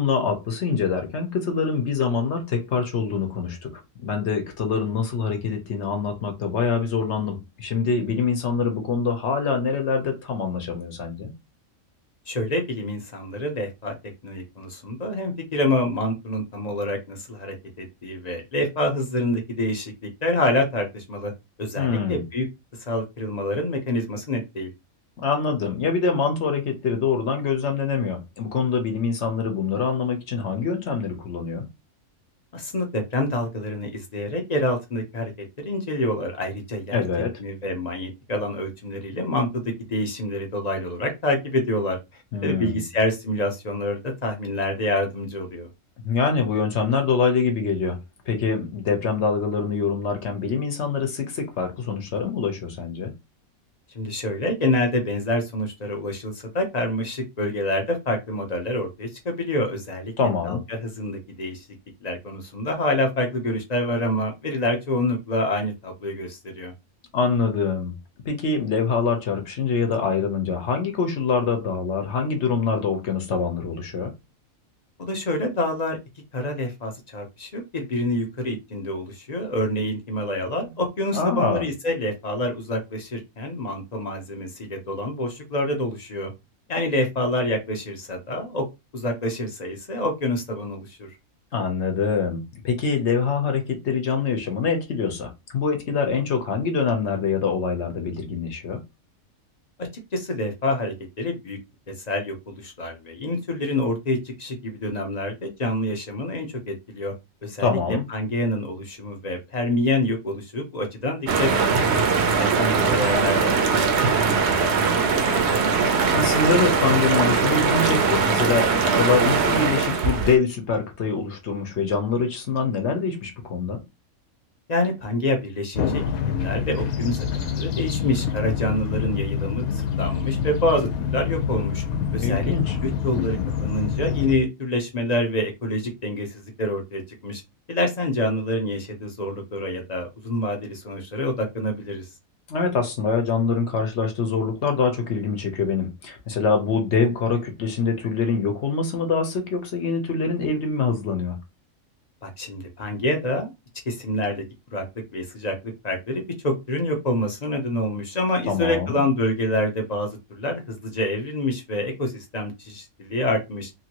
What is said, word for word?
Atlas'ı incelerken kıtaların bir zamanlar tek parça olduğunu konuştuk. Ben de kıtaların nasıl hareket ettiğini anlatmakta bayağı bir zorlandım. Şimdi bilim insanları bu konuda hala nerelerde tam anlaşamıyor sence? Şöyle, bilim insanları lehva tekniği konusunda hemfikir ama mantunun tam olarak nasıl hareket ettiği ve lehva hızlarındaki değişiklikler hala tartışmalı. Özellikle Hmm, büyük kısal kırılmaların mekanizması net değil. anladım. Ya bir de manto hareketleri doğrudan gözlemlenemiyor. Bu konuda bilim insanları bunları anlamak için hangi yöntemleri kullanıyor? Aslında deprem dalgalarını izleyerek yer altındaki hareketleri inceliyorlar. Ayrıca yer Evet. tepimi ve manyetik alan ölçümleriyle mantodaki değişimleri dolaylı olarak takip ediyorlar. Ve Hmm. bilgisayar simülasyonları da tahminlerde yardımcı oluyor. Yani bu yöntemler dolaylı gibi geliyor. Peki deprem dalgalarını yorumlarken bilim insanları sık sık farklı sonuçlara mı ulaşıyor sence? Şimdi şöyle, genelde benzer sonuçlara ulaşılsa da karmaşık bölgelerde farklı modeller ortaya çıkabiliyor. Özellikle Tamam. dalga hızındaki değişiklikler konusunda hala farklı görüşler var ama veriler çoğunlukla aynı tabloyu gösteriyor. Anladım. Peki levhalar çarpışınca ya da ayrılınca hangi koşullarda dağlar, hangi durumlarda okyanus tabanları oluşuyor? O da şöyle, dağlar iki kara levhası çarpışıyor, birbirini yukarı ittiğinde oluşuyor. Örneğin Himalayalar. Okyanus tabanları Aa, ise levhalar uzaklaşırken manto malzemesiyle dolan boşluklarda da oluşuyor. Yani levhalar yaklaşırsa da, ok uzaklaşırsa ise okyanus tabanı oluşur. anladım. Peki levha hareketleri canlı yaşamını etkiliyorsa, bu etkiler en çok hangi dönemlerde ya da olaylarda belirginleşiyor? Açıkçası levha hareketleri büyük kitlesel yok oluşlar ve yeni türlerin ortaya çıkışı gibi dönemlerde canlı yaşamını en çok etkiliyor. Özellikle Tamam. Pangea'nın oluşumu ve Permiyen yok oluşu bu açıdan dikkat çekici. İstersen bir de değerlerden bahsedebilirim. Aslında evet, pandemi oluşumu ilgimi çekiyor. Mesela kıtalar nasıl birleşip bu dev süper kıtayı oluşturmuş ve canlılar açısından neler değişmiş bu konuda? Yani Pangea birleşince iklimler ve okyanus akıntıları değişmiş, kara canlıların yayılımı kısıtlanmış ve bazı türler yok olmuş. Özellikle İlginç. göç yolları kapanınca yeni türleşmeler ve ekolojik dengesizlikler ortaya çıkmış. Dilersen canlıların yaşadığı zorluklara ya da uzun vadeli sonuçlara odaklanabiliriz. Evet, aslında ya canlıların karşılaştığı zorluklar daha çok ilgimi çekiyor benim. Mesela bu dev kara kütlesinde türlerin yok olması mı daha sık yoksa yeni türlerin evrimi mi hızlanıyor? Bak şimdi, Pangea'da iç kesimlerdeki kuraklık ve sıcaklık farkları birçok türün yok olmasına neden olmuş ama izole Tamam. kalan bölgelerde bazı türler hızlıca evrilmiş ve ekosistem çeşitliliği artmış.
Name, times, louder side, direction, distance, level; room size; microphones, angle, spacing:
voice 1, 0.0-3.7 4.0-11.3 21.8-22.2 25.2-31.7 36.9-37.3 42.3-42.8 46.0-48.0 48.3-53.1 60.2-60.6 67.1-68.0 68.2-74.1 81.1-81.6 91.5-98.8 107.6-108.0 116.1-123.8 132.1-132.8 142.5-151.4 158.5-159.0, left 5 dB, 60° left, 1.0 m, -24 dB
voice 2, 12.3-13.9 14.2-19.9 20.2-21.3 21.6-22.4 22.9-24.7 32.5-35.3 35.6-37.0 37.4-39.6 39.9-42.0 42.4-45.7 53.9-60.1 60.4-61.6 62.0-66.7 75.0-76.0 76.3-86.3 86.7-88.6 88.9-91.1 100.1-101.6 101.9-107.1 107.4-112.0 112.4-115.6 124.7-126.0 126.3-131.8 132.1-132.5 132.8-137.4 137.7-142.1 152.2-153.5 153.9-154.4 154.7-154.8 155.1-163.7, left 1 dB, 45° left, 0.6 m, -27 dB
sound 1, 111.3-120.4, right 5 dB, 60° right, 0.8 m, -21 dB
sound 2, 125.7-134.3, left 8 dB, 85° left, 1.1 m, -26 dB
2.9 x 2.5 x 2.9 m
omnidirectional pair, 1.5 m